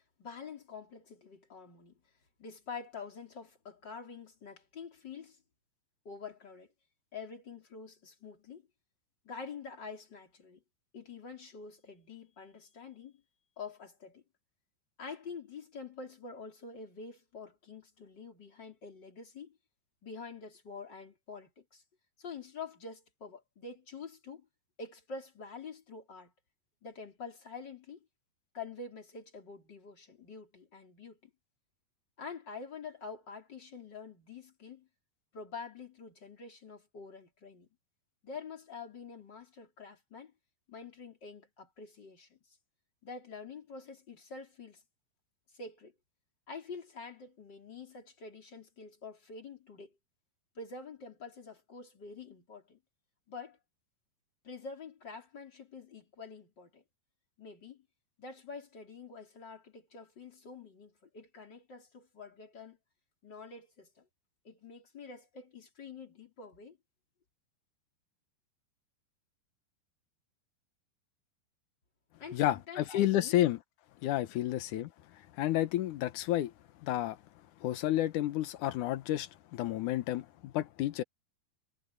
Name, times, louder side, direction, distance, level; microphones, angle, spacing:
voice 1, 0.2-2.0 2.4-5.4 6.0-6.7 7.1-8.7 9.2-10.6 10.9-13.2 13.6-14.2 15.0-19.6 20.0-21.8 22.2-24.5 24.8-26.3 26.8-28.1 28.5-31.3 32.2-34.9 35.3-37.7 38.2-40.3 40.7-42.4 43.0-44.8 45.5-45.9 46.5-49.9 50.6-52.8 53.3-53.6 54.4-56.8 57.4-57.9 58.2-62.8 63.2-64.0 64.4-66.8 72.2-73.3 74.3-74.5, left 4 dB, 25° left, 4.1 m, -47 dB
voice 2, 72.3-73.6 74.0-74.9 75.4-76.5 76.8-77.2 77.6-81.0, left 14 dB, 90° left, 1.7 m, -30 dB
omnidirectional pair, 5.0 m